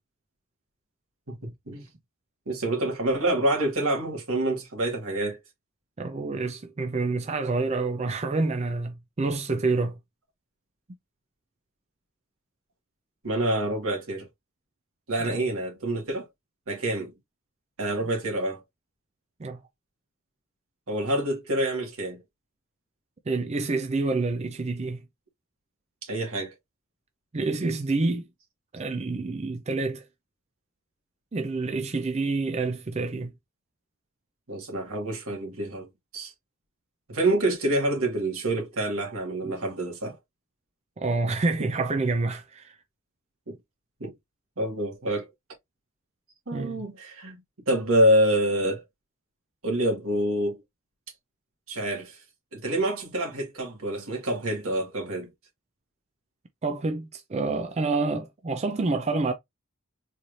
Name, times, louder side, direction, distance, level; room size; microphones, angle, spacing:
voice 1, 1.3-1.9 2.5-5.4 13.2-14.3 15.1-16.3 16.7-17.1 17.8-18.6 20.9-22.2 26.0-26.5 34.5-35.9 36.1-36.3 37.1-40.2 41.6-41.7 43.5-43.6 44.0-44.1 44.6-45.3 46.5-47.4 47.7-48.8 49.6-50.6 51.7-52.2 52.5-55.3, right 1 dB, 80° right, 1.9 m, -27 dB
voice 2, 6.0-9.9 15.3-15.4 19.4-19.6 23.3-25.0 27.3-28.3 28.7-30.0 31.3-33.3 39.4-39.5 41.0-42.7 46.5-46.8 56.6-59.3, right 3 dB, 30° right, 0.5 m, -28 dB
4.2 x 2.6 x 3.1 m
head